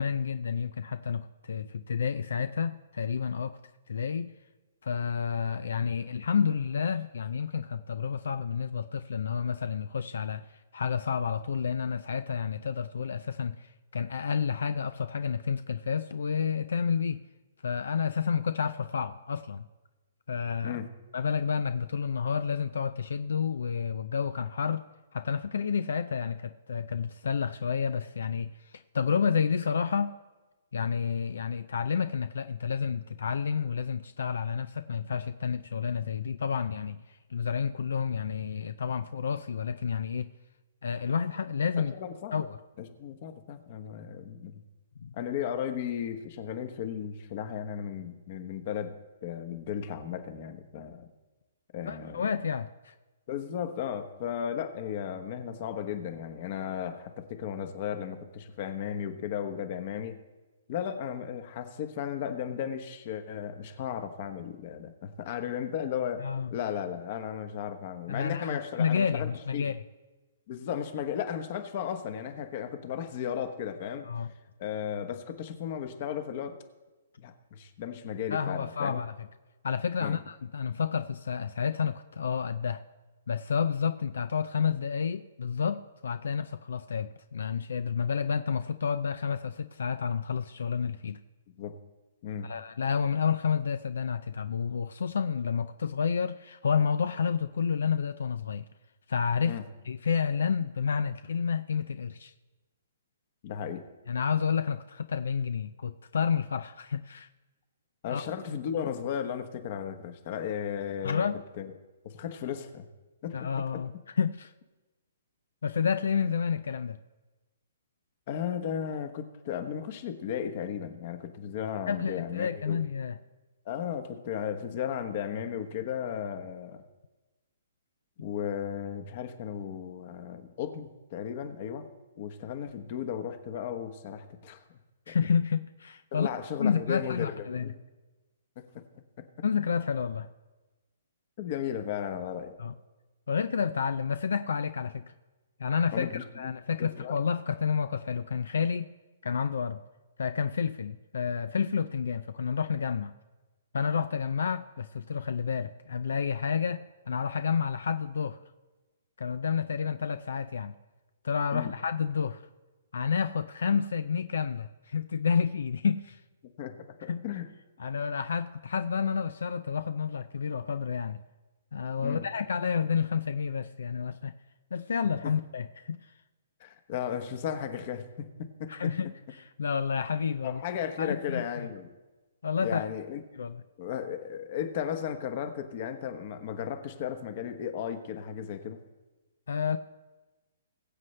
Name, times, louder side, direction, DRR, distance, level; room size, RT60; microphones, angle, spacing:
voice 1, 0.0-3.6 3.9-4.3 4.8-10.5 10.7-17.2 17.6-19.7 20.3-20.8 21.1-24.8 25.1-30.1 30.7-40.3 40.8-41.9 42.3-42.6 45.0-45.1 51.8-52.9 66.2-66.5 68.1-69.8 74.0-74.3 78.3-79.3 79.6-82.8 83.3-91.2 92.4-98.6 99.1-99.6 99.8-102.3 104.1-107.3 108.1-108.2 111.0-111.4 113.3-114.5 115.6-117.0 121.9-123.2 135.1-136.3 136.6-137.7 139.4-140.3 142.6-142.7 143.3-145.0 145.6-148.9 149.2-149.8 150.2-153.1 153.7-158.4 159.2-160.7 161.2-162.4 162.9-166.2 167.1-167.3 167.8-171.2 171.7-174.3 174.7-176.1 178.7-180.6 181.0-181.7 182.4-182.8 183.4-183.6 189.5-189.8, left 6 dB, 80° left, 11 dB, 0.5 m, -30 dB
voice 2, 41.8-42.4 42.8-44.6 45.1-49.0 49.2-51.1 51.7-52.3 53.3-60.2 60.7-69.7 70.5-74.1 74.6-76.6 77.2-79.0 80.0-80.2 91.6-91.8 92.2-92.5 99.5-99.6 103.4-103.8 108.0-111.3 111.6-111.7 112.0-112.9 113.2-113.8 118.3-122.8 123.7-126.8 128.2-131.9 132.2-134.6 135.1-135.2 136.1-137.8 138.6-138.7 139.2-139.3 141.4-142.5 145.9-146.5 146.8-147.2 161.5-161.7 166.6-167.5 172.0-172.2 175.2-175.3 176.6-178.9 180.4-181.9 182.6-183.2 183.8-188.8, left 9 dB, 40° left, 9 dB, 1.1 m, -35 dB
21.5 x 7.7 x 3.3 m, 1.2 s
hypercardioid pair, 155°, 0 cm